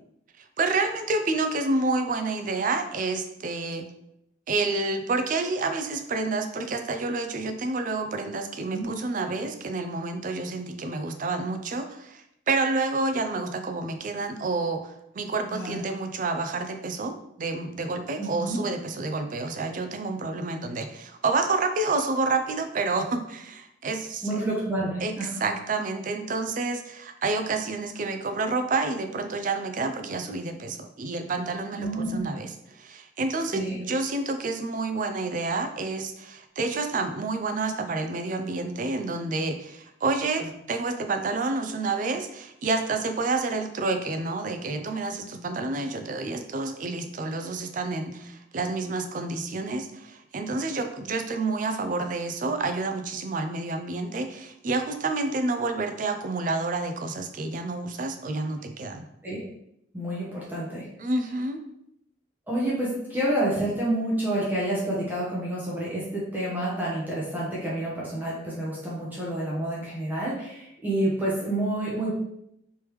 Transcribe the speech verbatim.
Pues, realmente opino que es muy buena idea, este, el porque hay a veces prendas, porque hasta yo lo he hecho, yo tengo luego prendas que me puse una vez, que en el momento yo sentí que me gustaban mucho, pero luego ya no me gusta cómo me quedan, o mi cuerpo Ajá. tiende mucho a bajar de peso de de golpe, o Ujú. sube de peso de golpe. O sea, yo tengo un problema en donde o bajo rápido o subo rápido, pero es Muy fluctuante, ajá. exactamente. Entonces, hay ocasiones que me compro ropa y de pronto ya no me queda porque ya subí de peso, y el pantalón me lo puse una vez. Entonces, Sí. yo siento que es muy buena idea, es, de hecho, hasta muy bueno hasta para el medio ambiente, en donde, oye, tengo este pantalón, lo usé una vez, y hasta se puede hacer el trueque, ¿no? De que tú me das estos pantalones, yo te doy estos, y listo, los dos están en las mismas condiciones. Entonces, yo yo estoy muy a favor de eso, ayuda muchísimo al medio ambiente, y a justamente no volverte acumuladora de cosas que ya no usas o ya no te quedan. Sí, muy importante. Ujú. Oye, pues, quiero agradecerte mucho el que hayas platicado conmigo sobre este tema tan interesante que a mí en lo personal, pues, me gusta mucho lo de la moda en general y, pues, muy muy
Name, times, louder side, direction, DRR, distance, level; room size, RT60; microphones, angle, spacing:
voice 1, 0.4-3.9 4.5-24.2 25.0-25.1 25.4-59.0 61.0-61.6, right 3 dB, 45° right, 6 dB, 0.4 m, -29 dB
voice 2, 15.5-15.8 18.2-18.6 24.2-25.5 31.8-32.2 33.5-33.8 40.4-40.5 59.2-59.4 59.9-60.9 62.5-72.1, right 1 dB, 10° right, -7 dB, 0.8 m, -29 dB
3.4 x 3.1 x 3.1 m, 0.77 s
head